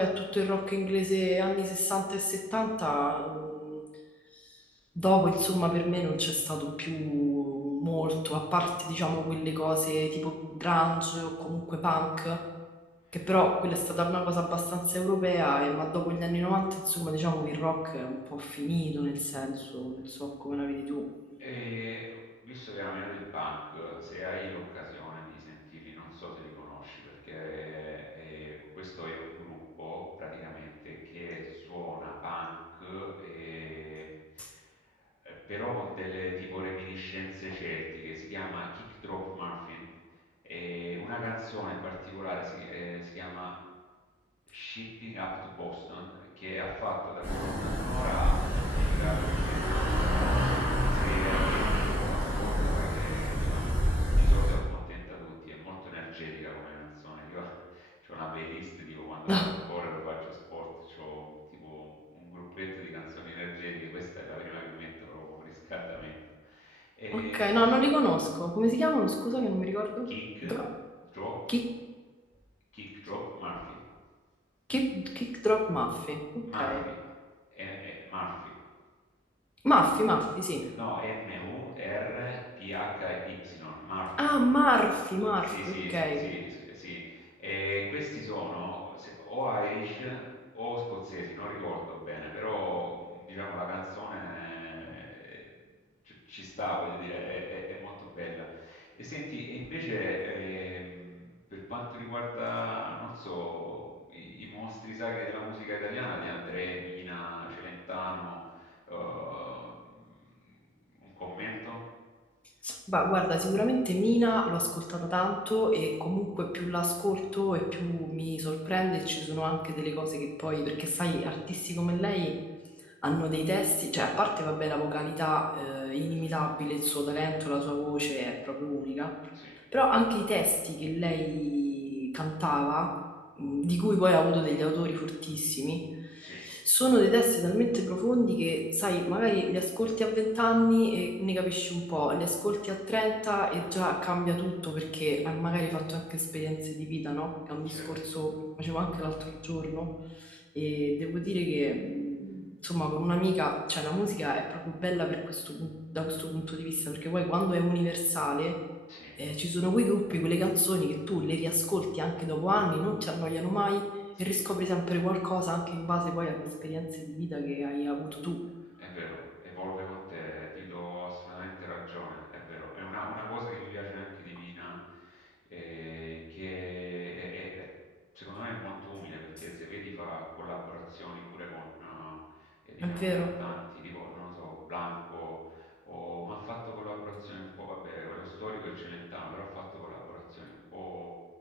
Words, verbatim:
Tutto il rock inglese anni sessanta e settanta, dopo insomma per me non c'è stato più molto, a parte diciamo quelle cose tipo grunge o comunque punk, che però quella è stata una cosa abbastanza europea, e, ma dopo gli anni novanta insomma diciamo che il rock è un po' finito, nel senso, non so come la vedi tu. E visto che hai nominato il punk, se hai l'occasione di sentirli, non so se li conosci, perché eh, questo è un gruppo praticamente che suona punk, e, eh, però con delle tipo reminiscenze celtiche. Si chiama Kick Drop Muffin, e una canzone in particolare si, eh, si chiama Shipping Up to Boston, che ha fatto da colonna sonora musica per una serie che io conosco, e insomma di solito accontenta tutti. È molto energetica come canzone. Io ho una playlist, tipo quando vado a correre o faccio sport, ho tipo un gruppetto di canzoni energetiche. Questa è la prima che metto proprio come riscaldamento. Ok, no, non li E conosco. Come si chiamano? Scusa che non mi ricordo. Kick Drop. Drop Kick, Kick Drop Murphy. kick, kick Drop Muffy. Ok. Murphy. E, e- Murphy. Maffi, Maffi, sì. No, M U R P H Y. Murphy. Ah, Marfi, Sì, Marfi, sì, sì, ok. sì, sì, sì. E questi sono se- o Irish o scozzesi, non ricordo bene, però mh, diciamo la canzone eh, ci, ci sta, voglio dire, è, è- è molto bella. E senti, e invece ehm, per quanto riguarda, non so, i, i mostri sacri della musica italiana di André, Mina, Celentano, eh, un commento? Bah, guarda, sicuramente Mina l'ho ascoltata tanto, e comunque più l'ascolto e più mi sorprende, e ci sono anche delle cose che poi, perché sai, artisti come lei hanno dei testi, cioè a parte vabbè la vocalità eh, inimitabile, il suo talento, la sua voce è proprio unica, Sì. però anche i testi che lei cantava, mh, di cui poi ha avuto degli autori fortissimi, Sì. sono dei testi talmente profondi che, sai, magari li ascolti a venti anni e ne capisci un po', li ascolti a trenta e già cambia tutto, perché hai magari fatto anche esperienze di vita, no? È un Certo. discorso che facevo anche l'altro giorno, e devo dire che, mh, insomma, con un'amica, cioè la musica è proprio bella per questo pun- da questo punto di vista, perché poi quando è universale, Sì. eh, ci sono quei gruppi, quelle canzoni che tu le riascolti anche dopo anni, non ti annoiano mai, e riscopri sempre qualcosa anche in base poi alle esperienze di vita che hai avuto tu. È vero, evolve con te, ti do assolutamente ragione, è vero. È una, una cosa che mi piace anche di Mina, eh, che è- è- è- secondo me è molto umile, perché se vedi fa collaborazioni pure con, eh, È diciamo, vero? cantanti tipo, non lo so, Blanco, o, ma ha fatto collaborazioni un po', vabbè, quello storico è Celentano, però ha fatto collaborazioni un po'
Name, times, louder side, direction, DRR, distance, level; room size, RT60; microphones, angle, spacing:
voice 1, 0.0-3.8 5.0-12.4 13.1-21.1 59.3-59.5 67.1-70.1 70.4-70.7 71.5-71.7 74.7-76.8 79.6-80.6 84.2-86.2 112.6-122.4 123.0-129.1 129.7-132.9 133.4-158.6 159.2-163.9 164.2-168.4 182.8-183.3, equal, 5° left, 1 dB, 0.5 m, -29 dB
voice 2, 21.4-22.1 22.4-34.1 34.3-34.7 35.2-39.8 40.4-43.5 44.5-53.8 54.1-66.1 66.4-67.6 70.1-70.6 71.1-71.4 72.7-73.8 76.4-76.9 77.5-78.5 80.6-84.3 85.5-90.2 90.5-95.4 96.0-110.1 111.0-111.8 126.2-126.5 127.0-127.3 129.3-129.5 136.2-136.5 143.5-143.7 147.6-147.9 158.9-159.1 164.2-164.3 168.8-177.7 178.1-191.1, left 1 dB, 40° left, -6 dB, 1.3 m, -39 dB
sound 1, 47.2-54.5, equal, 10° right, 1.3 m, -27 dB
5.1 x 4.3 x 4.3 m, 1.4 s
head